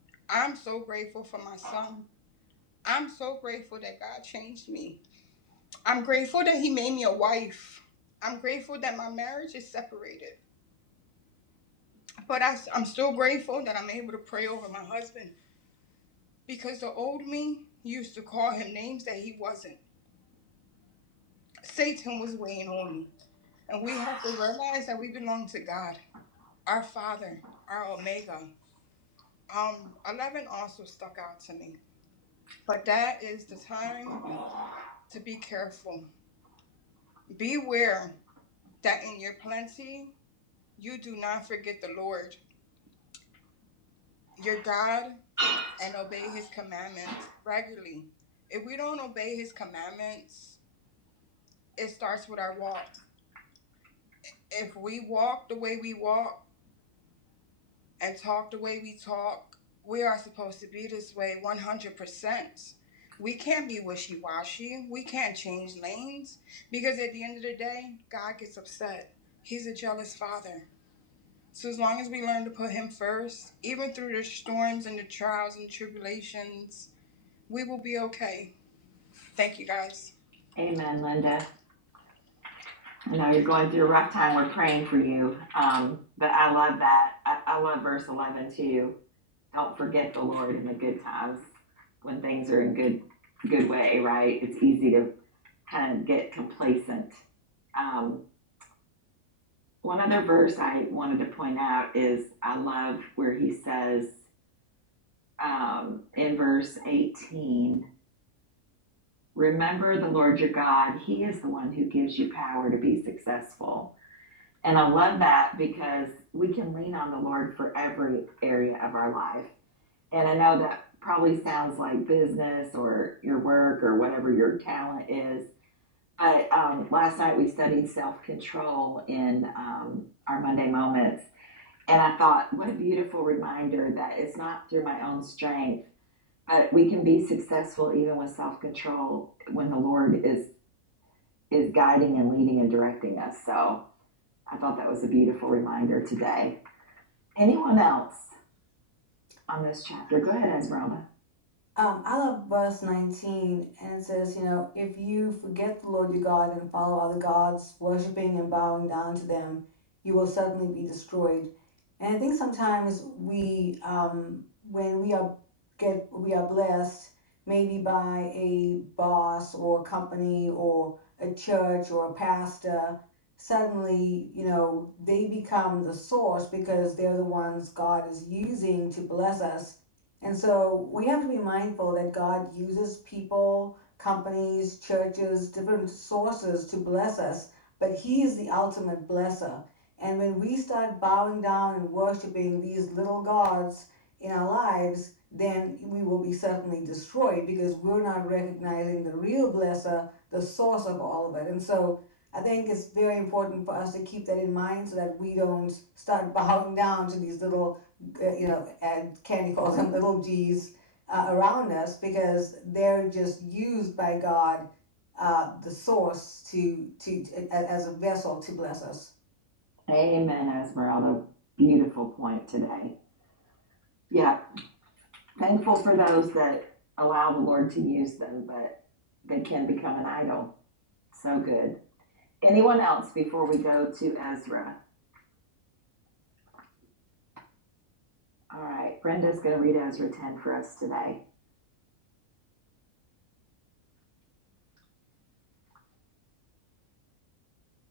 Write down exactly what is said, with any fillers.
I'm so grateful for my son. I'm so grateful that God changed me. I'm grateful that he made me a wife. I'm grateful that my marriage is separated. But I, I'm still grateful that I'm able to pray over my husband. Because the old me used to call him names that he wasn't. Satan was weighing on me. And we have to realize that we belong to God, our Father, our Omega. Um, eleven also stuck out to me. But that is the time to be careful. Beware that in your plenty, you do not forget the Lord, your God, and obey his commandments regularly. If we don't obey his commandments, it starts with our walk. If we walk the way we walk and talk the way we talk, we are supposed to be this way one hundred percent. We can't be wishy-washy. We can't change lanes because at the end of the day, God gets upset. He's a jealous father. So as long as we learn to put him first, even through the storms and the trials and tribulations, we will be okay. Thank you, guys. Amen, Linda. I know you're going through a rough time. We're praying for you. Um, but I love that. I, I love verse eleven too. Don't forget the Lord in the good times when things are in good good way, right? It's easy to kind of get complacent. Um, one other verse I wanted to point out is I love where he says um, in verse eighteen, remember the Lord your God. He is the one who gives you power to be successful. And I love that because we can lean on the Lord for every area of our life. And I know that probably sounds like business or your work or whatever your talent is. But um, last night we studied self-control in um, our Monday Moments. And I thought, what a beautiful reminder that it's not through my own strength, but we can be successful even with self-control when the Lord is is guiding and leading and directing us. So I thought that was a beautiful reminder today. Anyone else on this chapter? Go ahead, Esmeralda. Um, I love verse nineteen, and it says, you know, if you forget the Lord your God and follow other gods, worshiping and bowing down to them, you will suddenly be destroyed. And I think sometimes we, um, when we are get we are blessed, maybe by a boss or a company or a church or a pastor, suddenly, you know, they become the source because they're the ones God is using to bless us. And so we have to be mindful that God uses people, companies, churches, different sources to bless us, but he is the ultimate blesser. And when we start bowing down and worshiping these little gods in our lives, then we will be certainly destroyed because we're not recognizing the real blesser, the source of all of it. And so I think it's very important for us to keep that in mind so that we don't start bowing down to these little, uh, you know, and Candy calls them little G's uh, around us, because they're just used by God, uh, the source, to, to as a vessel to bless us. Amen, Esmeralda. Beautiful point today. Yeah. Thankful for those that allow the Lord to use them, but they can become an idol. So good. Anyone else before we go to Ezra? All right, Brenda's going to read Ezra ten for us today.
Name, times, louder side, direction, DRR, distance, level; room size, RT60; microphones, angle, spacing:
voice 1, 0.3-2.0 2.8-5.0 5.8-7.8 8.2-10.3 12.3-15.3 16.5-17.6 17.8-19.7 21.6-23.1 23.7-26.0 26.7-27.4 27.7-28.5 29.5-31.8 32.7-34.2 35.1-36.1 37.3-38.1 38.8-40.1 40.8-42.3 44.4-45.2 45.8-47.1 47.5-48.0 48.5-50.6 51.8-52.8 54.5-56.3 58.0-59.4 59.8-69.0 69.4-70.6 71.5-76.9 77.5-78.5 79.1-80.1, left 5 dB, 65° left, 8 dB, 1.3 m, -33 dB
voice 2, 23.8-24.4 33.8-34.9 45.4-45.8 46.2-46.4 47.0-47.3 80.6-81.5 82.4-88.9 89.5-91.4 92.0-92.9 93.4-95.1 95.7-97.0 97.7-98.2 99.8-104.1 105.4-107.9 109.4-113.0 113.3-114.2 114.6-119.5 120.1-125.4 126.2-135.8 136.5-140.4 141.5-143.8 144.5-146.5 147.4-148.4 149.5-151.0 219.9-221.2 221.6-222.9 224.1-224.6 225.4-226.6 227.0-228.7 229.2-230.5 231.2-231.7 232.4-234.7 238.5-241.1, right 1 dB, 15° right, -1 dB, 1.2 m, -26 dB
voice 3, 151.8-159.6 160.0-161.5 162.0-165.3 165.8-167.1 167.5-170.9 171.2-172.9 173.4-179.7 180.2-183.7 184.0-187.4 187.8-189.6 190.0-193.8 194.2-200.0 200.3-202.0 202.3-205.8 206.1-207.7 208.0-210.7 211.1-214.6 215.1-219.1, left 1 dB, 15° left, -7 dB, 3.3 m, -27 dB
7.0 x 6.4 x 5.0 m, 0.35 s
omnidirectional pair, 1.5 m